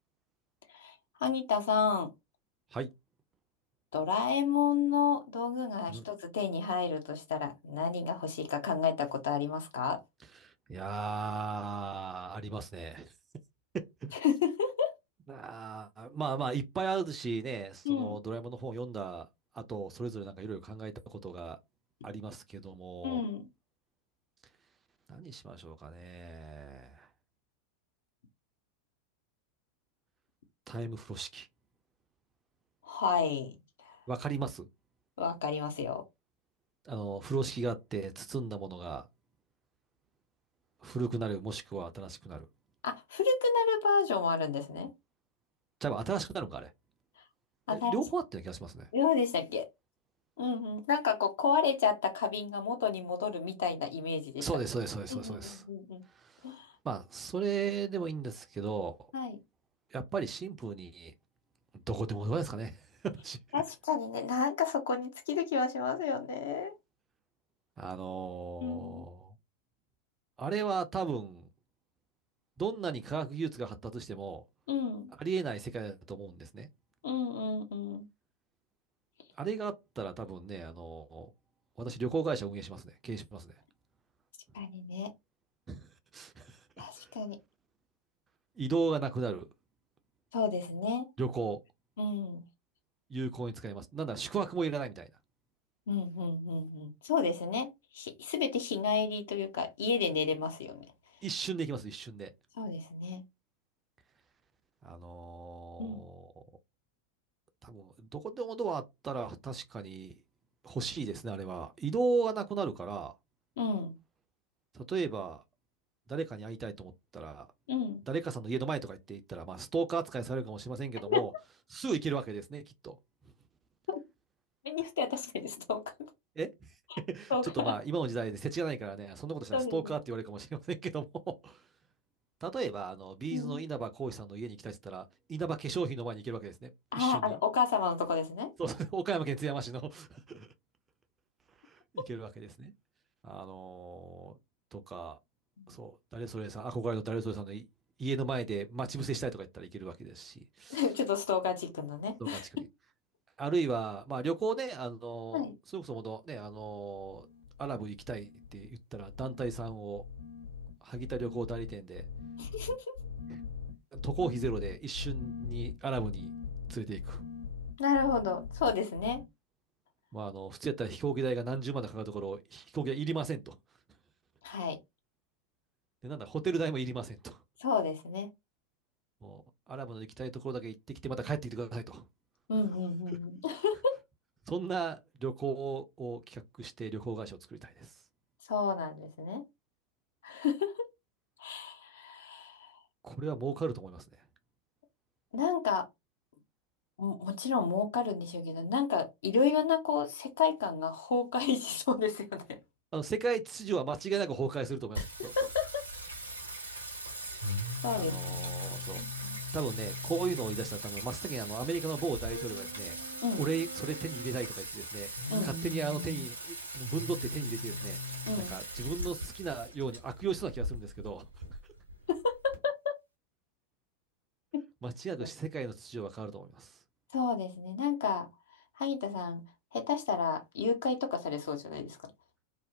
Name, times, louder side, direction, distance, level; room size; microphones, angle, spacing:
voice 1, 1.2-2.1 3.9-10.0 14.1-14.9 17.8-18.2 23.0-23.5 32.8-33.5 33.8-34.0 35.2-36.0 42.8-44.9 47.7-47.9 48.9-49.7 50.4-54.5 55.1-56.0 56.4-56.7 59.1-59.4 63.5-66.7 68.6-69.0 74.7-75.1 77.0-78.1 84.5-85.1 86.8-87.4 90.3-91.1 92.0-92.4 95.9-100.8 102.6-103.2 105.8-106.1 113.6-114.0 117.7-118.0 121.1-121.2 123.9-124.0 124.6-125.8 126.9-127.0 127.3-127.8 129.5-129.9 133.3-133.6 136.9-138.5 145.6-145.7 150.7-152.5 155.3-155.5 162.4-162.9 167.8-169.2 174.4-174.8 177.6-178.3 182.5-184.0 188.5-189.4 190.2-190.7 191.4-192.7 195.3-195.8 197.0-202.6 205.4-205.8 207.8-208.4 209.0-209.4 213.2-213.4 215.3-215.5 218.2-218.5 222.1-222.9 227.1-228.3 228.8-229.4 229.7-232.1, left 6 dB, 60° left, 0.5 m, -31 dB
voice 2, 10.4-13.1 13.7-14.2 15.3-19.3 19.5-21.6 22.0-23.2 25.1-27.1 30.7-31.5 34.1-34.7 36.8-39.1 40.8-42.5 45.8-46.7 47.7-48.9 54.4-55.6 56.2-56.4 56.8-59.0 59.9-61.1 61.7-63.6 67.8-69.3 70.4-71.5 72.6-74.4 75.2-76.7 79.4-81.3 81.8-83.5 85.7-86.6 87.0-87.1 88.6-89.5 91.2-91.6 93.1-95.1 101.2-102.3 104.8-106.4 107.6-110.1 110.6-113.1 114.7-115.4 116.1-117.5 118.1-121.3 121.7-123.0 126.4-126.5 127.0-131.6 132.4-135.0 135.3-137.3 138.6-140.5 141.6-142.7 143.2-144.3 144.7-145.2 145.7-147.7 148.0-150.8 152.2-152.6 153.4-155.4 155.7-157.3 157.6-160.0 160.8-162.1 163.3-163.4 163.9-166.3 166.7-167.2 170.1-173.6 176.0-177.4 179.2-179.4 179.7-182.0 184.5-187.9 193.0-194.1 202.9-205.3 208.0-209.0 209.5-215.1 215.4-218.0 218.4-221.3 224.8-226.7, right 4 dB, 20° right, 0.3 m, -36 dB
sound 1, 156.4-156.7 157.0-157.7 158.0-158.7 159.0-169.2, left 6 dB, 75° left, 1.1 m, -41 dB
Singing, 204.9-222.5, equal, 85° right, 0.6 m, -39 dB
2.5 x 2.0 x 2.4 m
figure-of-eight pair, 90°, 0 cm